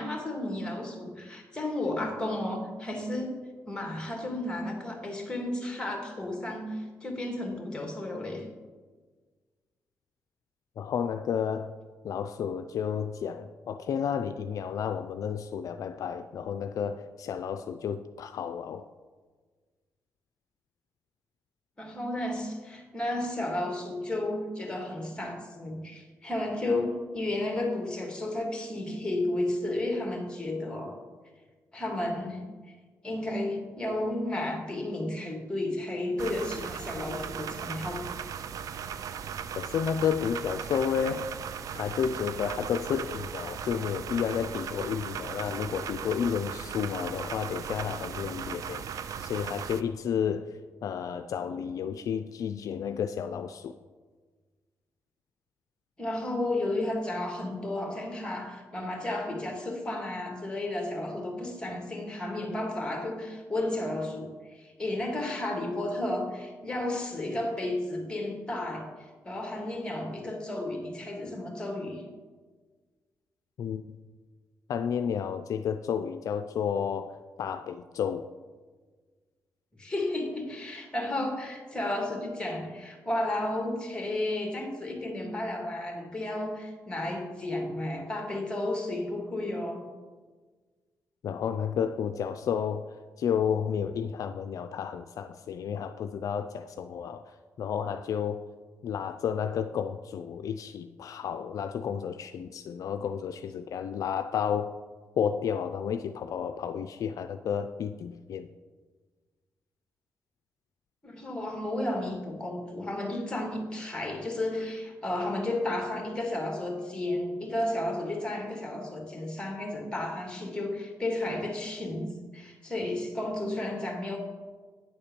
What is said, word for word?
它是米老鼠。这样我阿公哦，还是马，他就拿那个 ice cream 插头上，就变成独角兽了嘞。然后那个老鼠就讲："OK 啦，你赢了啦，我们认输了，拜拜。"然后那个小老鼠就跑了。然后那那小老鼠就觉得很伤心，他们就约那个独角兽再 P K 多一次，因为他们觉得哦，他们应该要拿第一名才对，才对得起那小老鼠的称号。可是那个独角兽呢，他就觉得他这次赢了就没有必要再比多一轮了啦。如果比多一轮输了的话，等下他很没有脸的，所以他就一直呃找理由去拒绝那个小老鼠。然后由于他讲了很多，好像他妈妈叫他回家吃饭啊之类的，小老鼠都不相信他，没有办法，就问小老鼠：“诶，那个哈利波特要使一个杯子变大，诶然后他念了一个咒语，你猜是什么咒语？”嗯，他念了这个咒语叫做大悲咒。然后小老鼠就讲："哇老切，这样子一点点罢了嘛，你不要拿来讲嘛，大悲咒谁不会哦？"然后那个独角兽就没有应他们了，他很伤心，因为他不知道讲什么啊。然后他就拉着那个公主一起跑，拉住公主的裙子，然后公主的裙子给他拉到破掉，然后一起跑跑跑跑回去他那个地底里面。然后他们为了弥补公主，他们就站一排，就是呃，他们就搭上一个小老鼠的肩，一个小老鼠就站在一个小老鼠的肩上，这样子搭上去就变成了一个裙子。所以公主虽然讲没有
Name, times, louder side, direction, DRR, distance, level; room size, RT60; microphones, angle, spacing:
voice 1, 0.0-3.4 3.7-8.5 21.8-31.0 31.7-32.5 33.0-38.1 56.0-68.9 69.2-72.0 79.8-89.9 111.0-124.2, left 1 dB, 15° left, 2 dB, 2.1 m, -33 dB
voice 2, 10.8-11.7 12.0-18.8 39.6-41.3 41.7-50.5 50.8-53.7 73.6-73.8 74.7-78.3 91.2-92.9 93.2-97.2 97.6-98.4 98.8-104.7 105.2-108.5, left 7 dB, 70° left, 9 dB, 0.4 m, -31 dB
sound 1, 36.2-49.8, right 7 dB, 70° right, 0.5 m, -37 dB
9.1 x 4.3 x 6.8 m, 1.4 s
cardioid pair, 80°, 6 cm